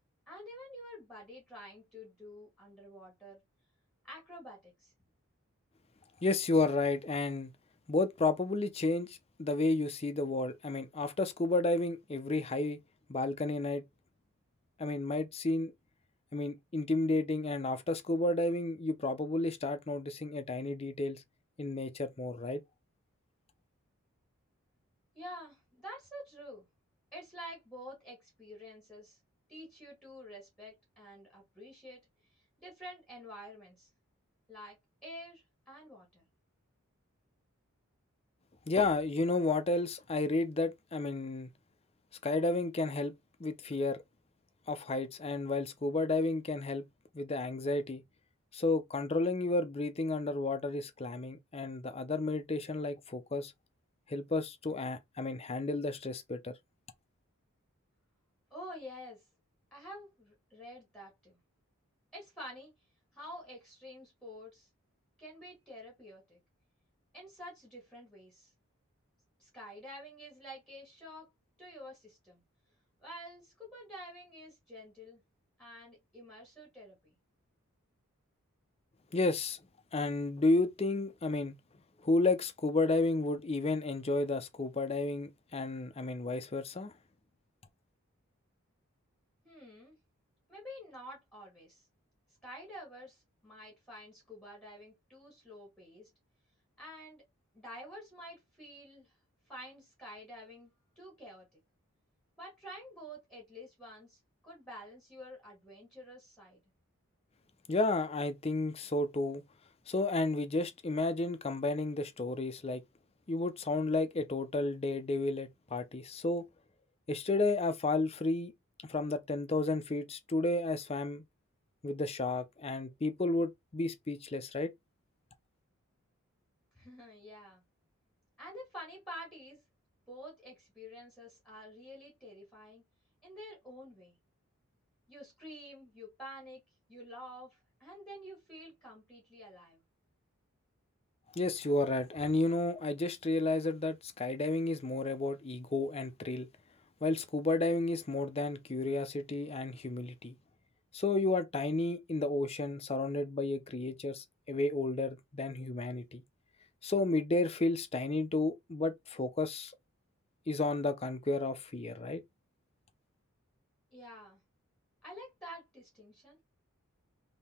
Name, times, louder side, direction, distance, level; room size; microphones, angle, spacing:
voice 1, 0.3-3.4 4.0-4.9 25.1-26.7 27.1-29.2 29.5-33.9 34.5-34.8 35.0-36.3 58.5-59.3 59.7-61.4 62.1-62.7 63.1-64.7 65.2-66.4 67.1-68.5 69.4-71.3 71.6-72.4 73.0-75.2 75.6-77.2 89.4-90.0 90.5-91.9 92.4-96.1 96.8-97.2 97.5-99.1 99.5-101.6 102.4-106.6 126.7-127.6 128.4-129.6 130.1-132.8 133.2-134.2 135.1-136.6 136.9-139.8 163.9-164.4 165.0-166.4, equal, 5° left, 1.8 m, -49 dB
voice 2, 6.2-7.5 7.9-12.8 13.1-13.8 14.8-15.7 16.3-21.2 21.6-22.6 38.7-41.5 42.2-43.1 43.4-44.0 44.7-46.9 47.1-48.0 48.5-53.5 54.1-56.6 79.1-79.6 79.9-81.6 82.0-86.9 107.7-109.4 109.9-112.8 113.3-116.4 117.1-118.5 118.8-121.2 121.8-124.7 141.3-146.5 147.0-150.4 150.9-156.2 156.8-159.7 160.5-162.2, left 2 dB, 25° left, 0.5 m, -32 dB
3.6 x 2.8 x 4.3 m
head